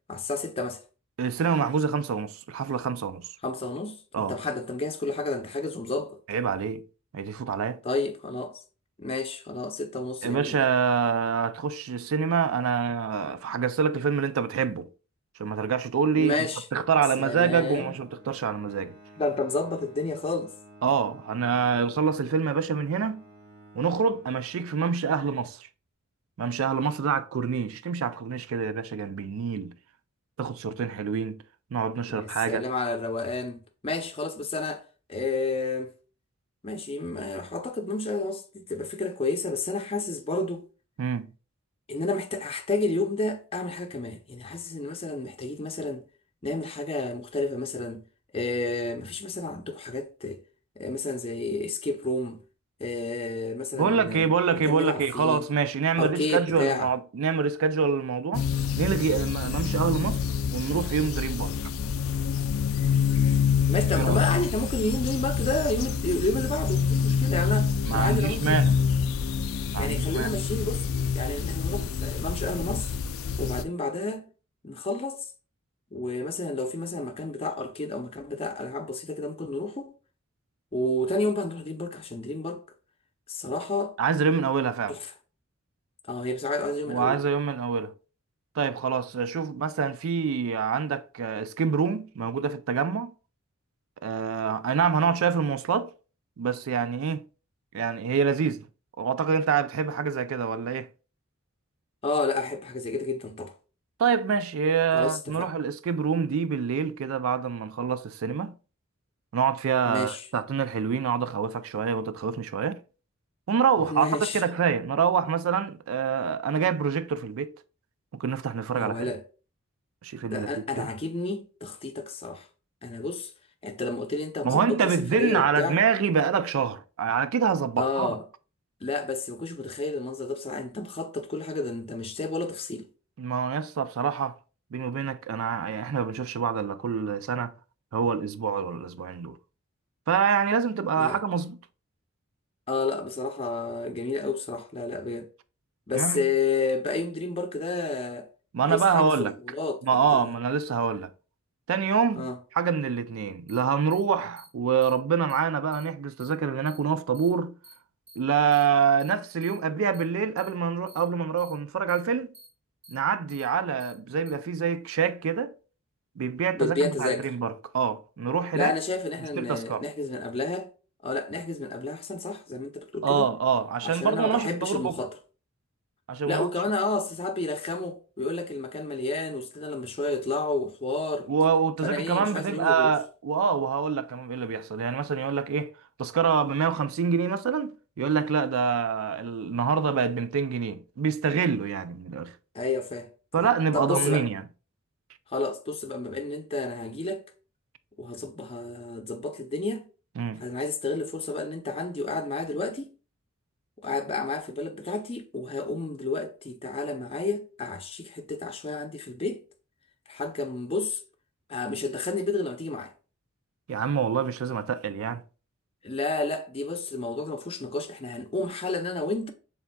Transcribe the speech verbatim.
على الساعة ستة مثلا. السينما محجوزة خمسة ونص، الحفلة خمسة ونص. خمسة ونص؟ طب انت اه. محدد، انت مجهز كل حاجة، ده انت حاجز ومظبط. عيب عليه، هي دي تفوت عليا. طيب خلاص ماشي، خلاص ستة ونص يا باشا، بالليل. هتخش السينما، انا حجزت لك الفيلم اللي انت بتحبه، عشان ما ترجعش تقول لي انت ماشي بتختار على مزاجك ومش سلام. ما بتختارش على مزاجك. ده انت مظبط الدنيا خالص. اه، انا نخلص الفيلم يا باشا من هنا ونخرج، امشيك في ممشى اهل مصر. ممشى اهل مصر ده على الكورنيش، تمشي على الكورنيش كده يا باشا جنب النيل، تاخد صورتين حلوين، نقعد يا نشرب سلام حاجه. على الروقان. ماشي خلاص، بس انا آه ماشي، ما- اعتقد ممشى مصر دي تبقى فكرة كويسة، بس انا حاسس برضو امم. ان انا محتاج هحتاج اليوم ده اعمل حاجه كمان. يعني حاسس ان مثلا محتاجين مثلا نعمل حاجه مختلفه مثلا. آه مفيش مثلا عندكم حاجات آه مثلا زي اسكيب روم، آه بقول مثلا لك ايه بقول لك ايه مكان بقول لك نلعب ايه خلاص فيه، ماشي، نعمل اركيد ريسكادجوال بتاع. الموضوع، نعمل ريسكادجوال الموضوع، نلغي م- ممشى اهل مصر ونروح يوم دريم بارك. ماشي، ايه طب طب رايك؟ عادي، انت ممكن اليوم ده يبقى ده يوم اليوم اللي بعده مفيش مشكله. يعني انا ما انا عادي انا عنديش ممكن. مانع. ما يعني عنديش خلينا مانع. ماشيين، بص يعني احنا نروح ممشى اهل مصر، وبعدين بعدها نخلص، ومثلا لو في مثلا مكان بتاع اركيد او مكان بتاع العاب بسيطه كده ممكن نروحه. وتاني يوم بقى نروح دريم بارك، عشان دريم بارك الصراحه عايز ريم من اولها فعلا. تحفه. اه هي بصراحه عايز يوم من وعايزه اولها. يوم من اولها. طيب خلاص، شوف مثلا في عندك اسكيب روم موجوده في التجمع. آه اي نعم، هنقعد شويه في المواصلات، بس يعني ايه، يعني هي لذيذه، واعتقد انت بتحب حاجه زي كده ولا ايه؟ اه لا، احب حاجه زي كده جدا طبعا. طيب ماشي، هي خلاص نروح اتفقنا. الاسكيب روم دي بالليل كده بعد ما نخلص السينما، نقعد فيها ماشي. ساعتين الحلوين، اقعد اخوفك شويه وانت تخوفني شويه، ونروح. اعتقد كده ماشي. كفايه نروح مثلا. آه انا جايب بروجيكتور في البيت، ممكن نفتح نتفرج يا على فيلم. ولا ماشي، ده، فيلم لذيذ انا أنا كده. عاجبني تخطيطك الصراحه. انا بص، يعني انت لما قلت لي انت ما هو انت هتظبط لي بتزن سفريه على وبتاع. دماغي بقالك شهر، على كده هظبطها لك. اه لا، بس ما كنتش متخيل المنظر ده بصراحه. انت مخطط كل حاجه، ده انت مش سايب ولا تفصيل. ما هو يسطا بصراحه بيني وبينك انا ع- يعني احنا ما بنشوفش بعض الا كل سنه، هو الاسبوع ولا الاسبوعين دول، فيعني لازم تبقى حاجه لا مظبوطه. اه لا بصراحة جميلة أوي بصراحة، لا لا بجد. بس يعني آه، بقى يوم دريم بارك ده ما انا عايز بقى حجز هقول لك، وحوارات ما اه ما والدنيا. انا لسه هقول لك. تاني يوم اه حاجه من الاتنين، لا هنروح وربنا معانا بقى نحجز تذاكر هناك ونقف طابور، لا نفس اليوم قبلها بالليل قبل ما نروح قبل ما نروح ونتفرج على الفيلم، نعدي على زي بيبقى فيه زي كشاك كده بيبيع التذاكر بتبيع بتاع دريم تذاكر. بارك، اه نروح لا أنا هناك شايف إن إحنا نشتري ن- تذكرة. نحجز من قبلها. اه لا، نحجز من قبلها أحسن، صح زي ما أنت بتقول كده. اه اه، عشان عشان برضه أنا ما ما نروحش في بحبش الطابور بكرة، المخاطرة. عشان ما لا نروحش. وكمان اه أصل ساعات بيرخموا ويقول لك المكان مليان، واستنى لما شوية يطلعوا وحوار. و- فأنا والتذاكر إيه، مش كمان عايز اليوم يبوظ. بتبقى واه وهقول لك كمان ايه اللي بيحصل، يعني مثلا يقول لك ايه تذكره ب مية وخمسين جنيه مثلا، يقول لك لا ده النهارده بقت ب ميتين جنيه، بيستغلوا يعني من الاخر. أيوة فاهم فلا فاهم. نبقى طب بص ضامنين بقى، يعني. خلاص بص بقى، بما إن أنت أنا هجيلك وهظبط هتظبط لي الدنيا. امم. فانا عايز استغل الفرصه بقى ان انت عندي وقاعد معايا دلوقتي، وقاعد بقى معايا في البلد بتاعتي، وهقوم دلوقتي تعالى معايا اعشيك حته عشوائيه عندي في البيت. الحاجه من بص، آه، مش هتدخلني البيت غير لما تيجي معايا. يا عم والله مش لازم اتقل يعني. لا لا، دي بص الموضوع ده ما فيهوش نقاش، احنا هنقوم حالا انا وانت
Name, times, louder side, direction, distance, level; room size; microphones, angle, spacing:
voice 1, 0.1-0.8 3.4-6.2 7.8-8.6 9.0-10.6 16.2-16.6 17.2-17.9 19.2-20.5 32.1-35.9 36.6-40.7 41.9-46.0 46.4-48.1 48.3-50.4 50.8-52.4 52.8-54.2 54.7-55.4 56.0-56.9 63.7-68.6 69.8-70.8 71.1-72.9 73.4-74.3 74.6-75.3 75.9-79.9 80.7-82.6 83.3-83.9 84.9-85.0 86.1-87.2 102.0-103.5 104.9-105.5 109.8-110.2 113.9-114.4 118.7-119.2 120.2-122.5 122.8-123.3 123.6-125.8 127.8-128.3 128.8-132.9 141.0-141.2 142.7-145.3 145.9-148.3 148.6-150.3 152.2-152.4 166.5-167.3 168.5-170.7 171.0-173.3 173.8-175.2 176.3-181.3 181.8-182.9 192.5-193.1 193.4-194.3 195.3-197.3 198.0-199.9 200.4-202.9 203.8-209.4 210.1-211.0 211.5-212.9 215.8-219.3, left 3 dB, 30° left, 0.6 m, -30 dB
voice 2, 1.2-3.3 4.1-4.4 6.3-6.8 7.1-7.8 10.2-14.9 15.4-16.4 16.7-19.0 20.8-23.2 23.7-25.6 26.4-29.7 30.4-31.4 31.7-32.6 41.0-41.3 53.7-58.5 58.8-60.2 60.5-61.5 64.0-64.2 67.9-68.8 69.7-70.3 84.0-85.0 86.9-87.9 88.6-93.1 94.0-95.9 96.4-97.2 97.7-98.7 99.0-100.9 104.0-108.6 109.3-112.8 113.5-117.5 118.2-119.1 120.0-120.5 120.8-120.9 124.4-128.1 133.2-134.3 134.7-137.5 137.9-139.4 140.1-141.6 145.9-146.3 148.5-149.3 149.8-151.1 151.7-152.3 152.5-157.6 158.2-162.3 162.9-165.5 166.2-168.7 169.4-169.8 173.0-175.0 176.1-176.5 181.3-185.7 186.0-192.3 193.3-194.4 200.2-200.4 213.7-215.2, right 6 dB, 85° right, 0.4 m, -26 dB
Bowed string instrument, 17.0-25.3, right 1 dB, 50° right, 1.9 m, -53 dB
sound 1, 58.3-73.6, left 6 dB, 85° left, 0.4 m, -27 dB
sound 2, 153.5-153.6 153.9-154.0 154.4-154.5 154.8-154.9 155.3-155.4 155.7-155.8 156.2-156.3 156.7-156.8 157.1-157.3 157.6-157.7 158.1-158.2 158.5-158.6 159.0-159.1 159.4-159.5 159.9-160.0 160.4-160.5 160.9-161.0 161.4-161.5 161.9-162.0 162.3-162.5 162.8-162.9 163.3-163.4 163.8-163.9 164.3-164.4, right 1 dB, 30° right, 1.5 m, -49 dB
6.9 x 3.4 x 2.2 m
head